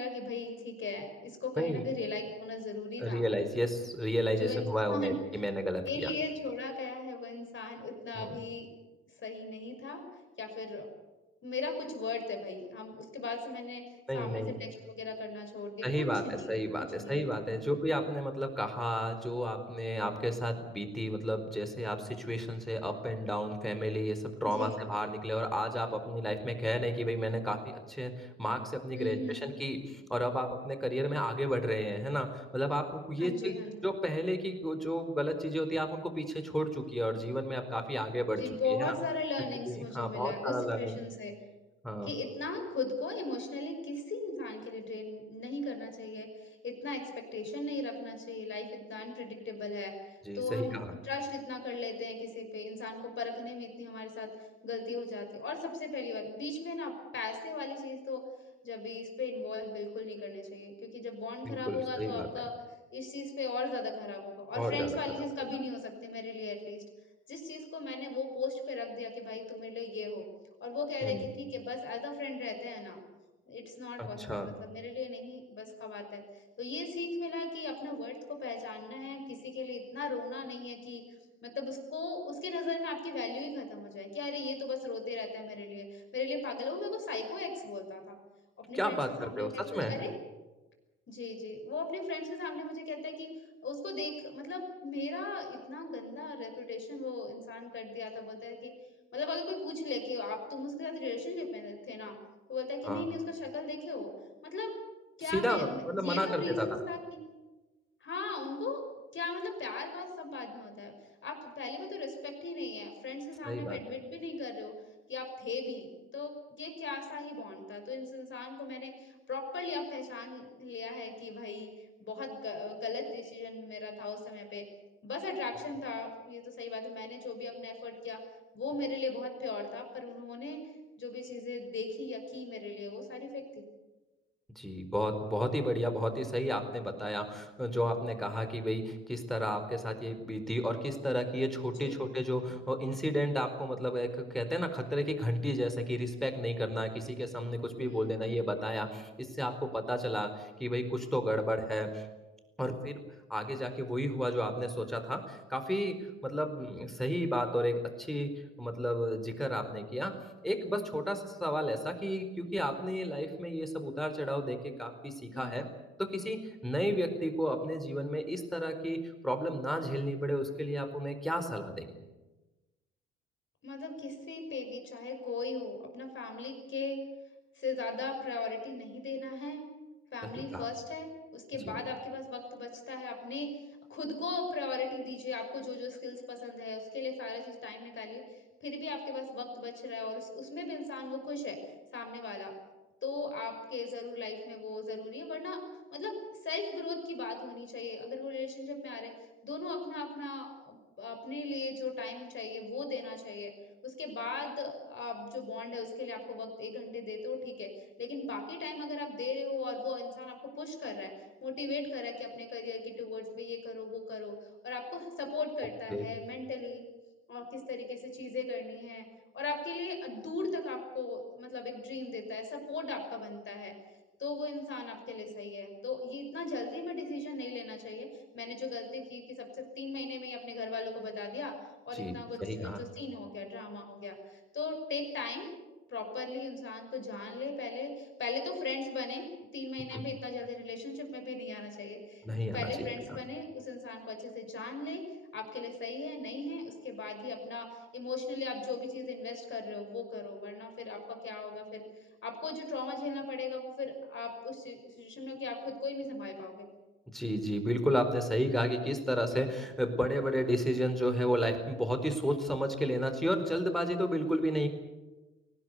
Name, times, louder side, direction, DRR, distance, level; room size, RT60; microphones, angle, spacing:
voice 1, 0.0-3.2 4.4-5.5 5.8-8.7 9.2-10.0 10.4-10.9 11.4-13.8 14.1-17.3 17.5-17.6 24.4-24.8 28.9-29.4 33.1-33.7 38.3-41.3 42.0-54.3 54.6-58.2 58.6-62.5 62.9-66.8 67.3-70.2 70.6-73.0 73.5-81.0 81.4-88.2 88.6-90.1 91.1-93.3 93.6-98.7 99.1-102.1 102.5-104.1 104.4-104.7 105.2-107.2 108.0-108.8 109.1-110.9 111.2-114.7 115.1-124.6 125.0-128.2 128.5-130.6 131.0-133.6 141.7-142.0 147.8-148.2 165.3-165.6 173.6-177.0 177.6-179.6 180.1-183.5 183.9-191.6 191.9-192.5 193.0-195.6 195.9-196.1 196.4-199.1 199.4-203.5 203.8-207.7 208.0-211.1 211.4-216.8 217.3-219.0 219.3-223.7 224.2-231.5 231.9-235.5 235.9-239.2 239.5-242.2 242.5-245.0 245.3-256.7, left 3 dB, 40° left, 6 dB, 5.8 m, -38 dB
voice 2, 3.0-6.1 8.1-8.4 14.1-14.5 15.8-33.5 33.8-38.4 38.7-38.9 39.7-41.0 41.8-42.1 50.2-50.9 61.4-62.3 64.5-65.2 71.0-71.2 74.0-74.5 88.7-89.9 102.9-103.0 105.3-106.8 113.4-113.8 134.5-152.1 152.6-153.0 153.3-158.3 158.6-165.7 166.0-172.0 180.5-180.6 181.6-181.7 215.9-216.0 232.0-232.1 232.4-232.8 239.9-240.0 242.2-242.9 257.1-264.7, equal, ahead, 7 dB, 4.6 m, -32 dB
24.0 x 18.0 x 8.4 m, 1.1 s
figure-of-eight pair, 50°, 30 cm